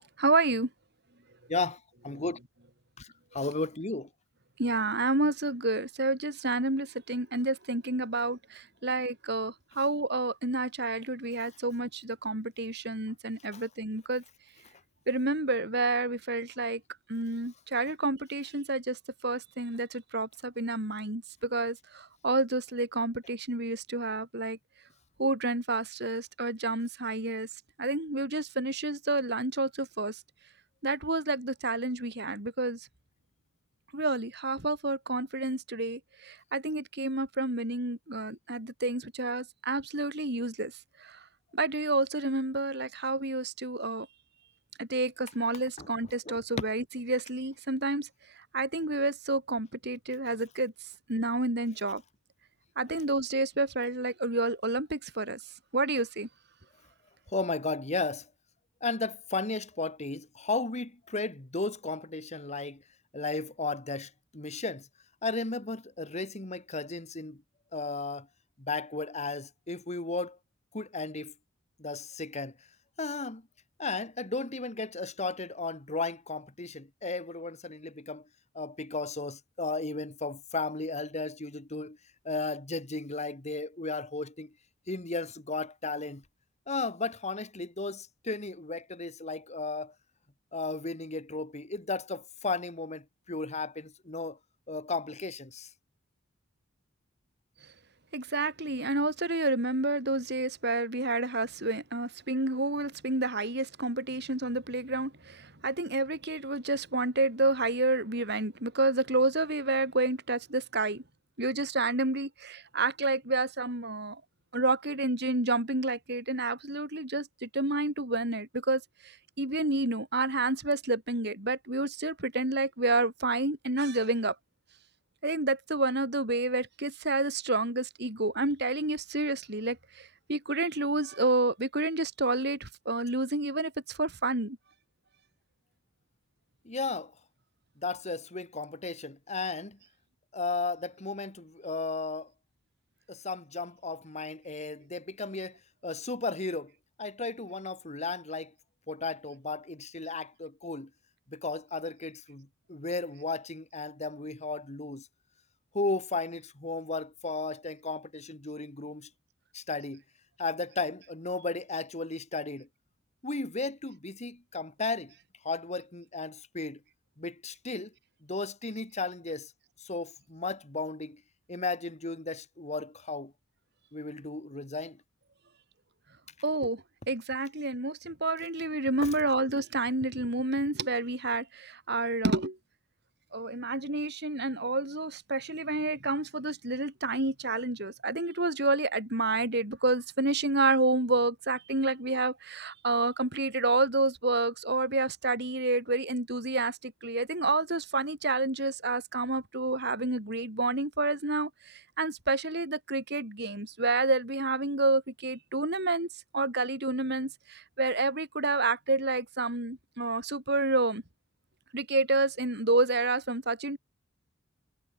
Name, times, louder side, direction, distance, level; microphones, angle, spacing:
voice 1, 0.2-0.7 2.1-2.4 4.6-14.2 15.1-16.8 17.1-19.0 19.2-24.6 25.2-27.5 27.8-30.2 30.8-32.9 33.9-40.7 41.0-41.2 41.5-44.1 44.8-48.1 48.5-50.7 51.1-52.0 52.8-55.4 55.7-56.3 98.1-111.0 111.4-114.2 114.5-124.4 125.2-134.6 176.4-182.6 183.3-206.1 206.3-211.0 211.7-213.8, right 2 dB, 60° right, 5.6 m, -29 dB
voice 2, 1.5-2.4 3.0-4.1 13.5-13.7 45.8-45.9 51.9-52.0 52.8-53.0 57.3-58.3 58.8-62.8 63.1-64.9 65.2-67.4 67.7-68.3 68.6-70.4 70.7-71.3 71.8-72.5 73.0-73.4 73.8-78.2 78.6-82.0 82.3-84.5 84.9-86.2 86.7-89.9 90.5-94.4 94.7-95.7 136.7-137.1 137.8-139.8 140.3-142.3 143.1-145.6 145.8-146.7 147.0-148.5 148.9-150.9 151.3-155.1 155.7-159.1 159.5-160.0 160.4-162.7 163.2-165.1 165.4-166.8 167.2-167.9 168.2-169.5 169.8-171.2 171.5-173.3 173.9-175.0 179.0-179.1, left 3 dB, 35° left, 1.8 m, -34 dB
head